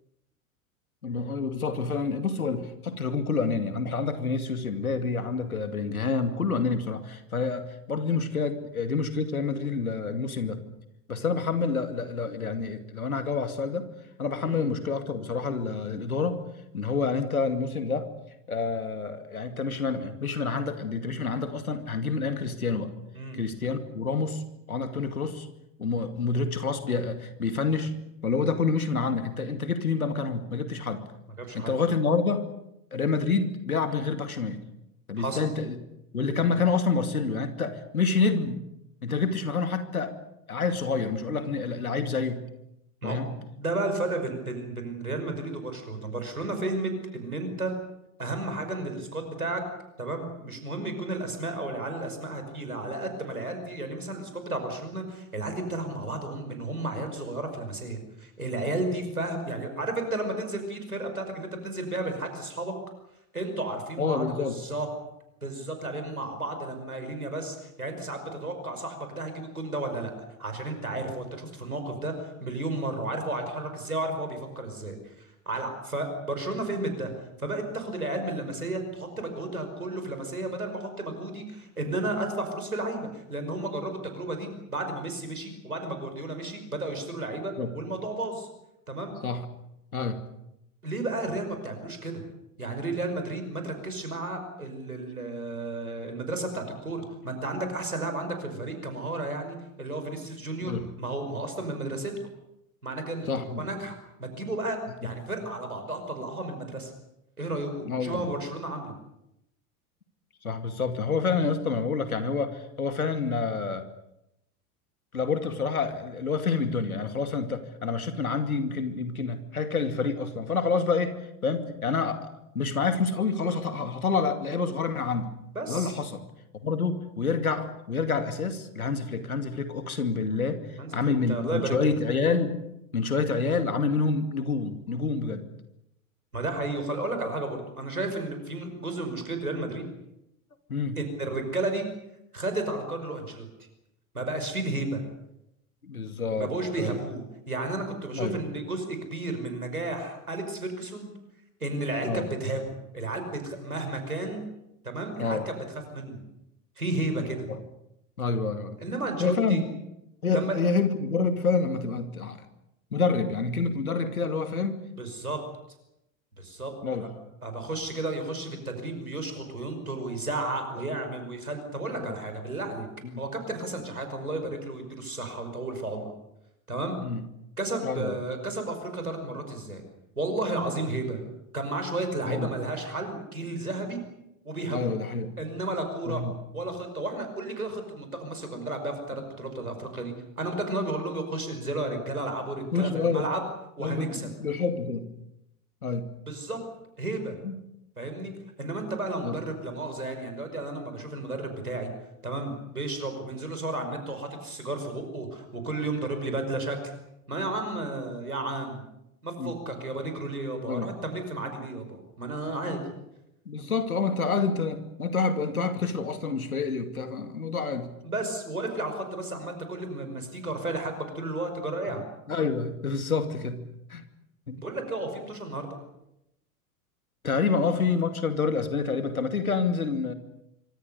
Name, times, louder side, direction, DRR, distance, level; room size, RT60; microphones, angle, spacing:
voice 1, 1.0-10.6 11.1-13.9 14.2-16.4 16.7-18.1 18.5-22.9 23.3-24.4 24.7-25.5 25.8-31.0 31.5-32.5 32.9-34.6 35.1-35.8 36.1-38.6 39.0-40.2 40.5-42.4 43.0-43.3 64.0-64.6 87.6-87.7 89.2-89.5 89.9-90.2 100.6-100.8 103.3-103.6 105.0-105.1 107.8-108.3 110.4-113.8 115.1-125.3 125.7-126.2 126.5-130.6 130.9-132.7 132.9-135.5 140.7-141.0 145.8-146.5 146.8-147.0 148.1-148.4 152.0-152.3 155.2-155.5 157.5-157.6 158.2-158.8 159.2-159.7 160.2-162.4 162.9-164.8 166.8-167.1 172.0-172.2 173.0-173.1 177.0-177.2 177.8-178.2 182.2-182.5 184.7-185.3 186.1-186.4 192.7-193.3 193.8-195.1 195.8-196.1 197.4-197.5 199.2-199.4 209.4-209.5 210.6-210.9 213.5-217.9 222.3-224.0 224.5-224.6 227.2-230.1, left 4 dB, 80° left, 9 dB, 2.5 m, -28 dB
voice 2, 31.4-31.7 35.2-35.4 43.0-43.2 43.6-47.7 48.2-49.6 50.0-62.7 63.3-64.9 65.4-70.1 70.4-77.1 77.4-88.5 88.9-89.2 90.8-92.2 92.6-102.1 102.8-103.3 103.6-106.9 107.4-108.9 125.5-125.9 130.8-131.0 131.3-131.9 136.3-139.8 141.0-141.9 142.3-143.5 144.1-145.0 146.4-151.1 151.6-152.6 152.9-154.4 154.8-156.2 156.8-157.4 158.8-159.6 160.3-160.6 165.0-165.4 166.4-166.7 167.0-167.1 167.4-172.9 173.2-176.1 176.7-177.0 177.6-179.8 180.2-181.2 181.5-184.0 184.4-184.9 185.4-186.2 186.5-193.4 193.8-194.3 196.3-196.6 197.0-197.4 198.0-198.3 198.6-201.9 202.2-206.8 207.3-208.8 209.2-212.8 218.0-222.0 224.6-225.8, right 2 dB, 90° right, 6 dB, 5.6 m, -33 dB
25.5 x 24.5 x 6.8 m, 0.84 s
figure-of-eight pair, 80°, 42 cm